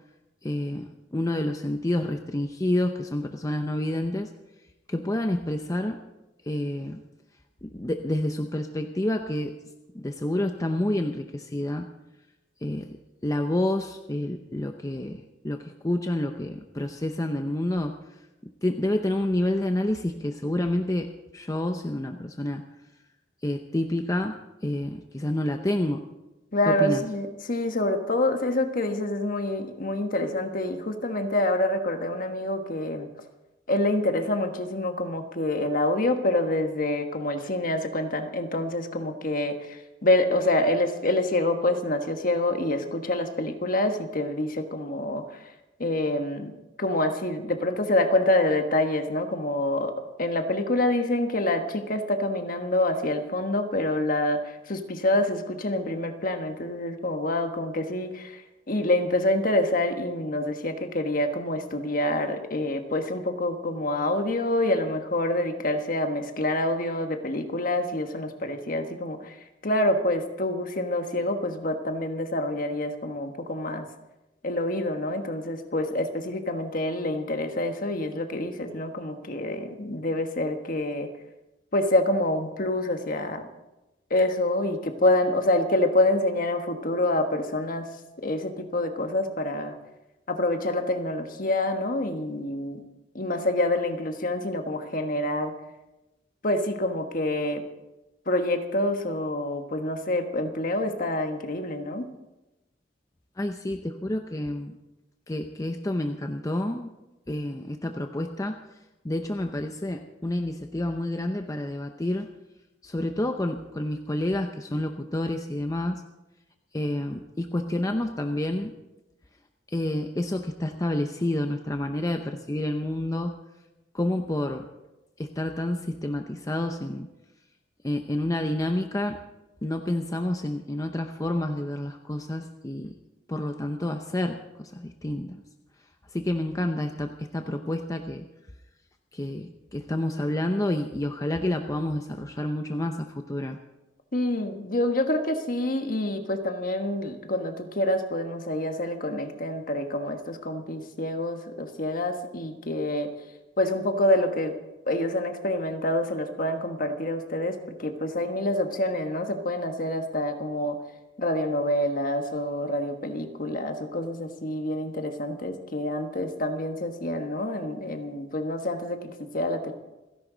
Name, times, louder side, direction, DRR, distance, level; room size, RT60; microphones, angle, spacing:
voice 1, 0.4-4.3 4.9-6.0 6.4-7.0 7.6-9.5 9.9-11.9 12.6-12.9 13.2-18.2 18.6-22.6 23.4-26.0 26.7-27.0 103.4-104.8 105.3-106.9 107.3-108.7 109.0-112.3 112.8-116.0 116.7-118.7 119.7-123.4 123.9-124.7 125.2-127.1 127.8-129.2 129.6-133.0 133.3-135.4 136.1-138.3 139.1-143.6, left 1 dB, 20° left, 5 dB, 0.7 m, -29 dB
voice 2, 26.5-33.1 33.7-45.4 45.8-46.5 46.8-58.4 58.7-69.4 69.6-73.9 74.4-81.1 81.7-83.5 84.1-87.9 88.2-89.8 90.3-92.8 93.1-95.5 96.4-97.6 98.3-102.1 144.1-153.1 153.6-154.6 154.9-160.8 161.2-169.7, left 1 dB, 50° left, 6 dB, 1.4 m, -27 dB
28.0 x 11.0 x 3.9 m, 1.0 s
head